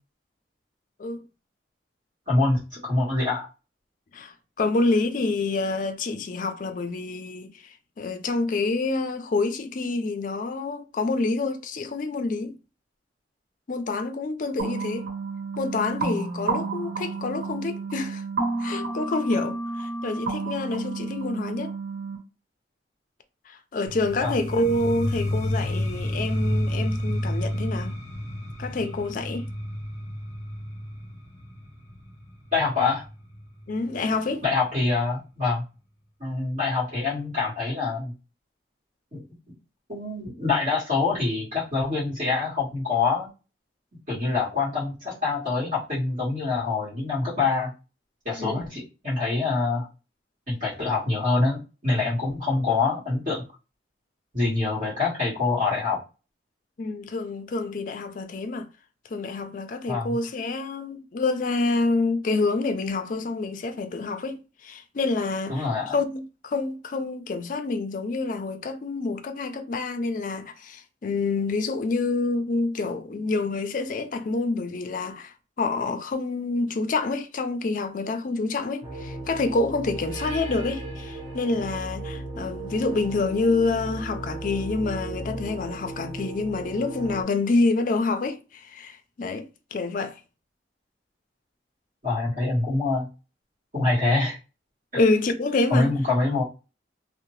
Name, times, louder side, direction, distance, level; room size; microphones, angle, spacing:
voice 1, 2.3-3.5 24.2-24.3 32.5-33.0 34.4-35.6 36.2-38.1 39.1-39.2 39.9-43.3 44.1-47.7 48.2-49.9 50.5-53.4 54.3-56.0 59.9-60.2 65.5-65.9 92.0-93.1 93.7-94.4 95.7-96.4, left 3 dB, 45° right, 1.4 m, -25 dB
voice 2, 4.1-12.6 13.7-15.1 15.6-18.2 18.6-21.8 23.5-28.0 28.6-29.5 33.7-34.4 48.4-48.6 56.8-58.7 59.1-90.2 94.9-95.9, left 3 dB, 45° left, 0.4 m, -27 dB
sound 1, 14.6-22.2, right 4 dB, 80° right, 1.0 m, -31 dB
sound 2, 23.9-33.7, left 1 dB, 15° left, 0.9 m, -30 dB
sound 3, 78.8-87.2, right 2 dB, 25° right, 0.6 m, -36 dB
2.7 x 2.1 x 3.0 m
head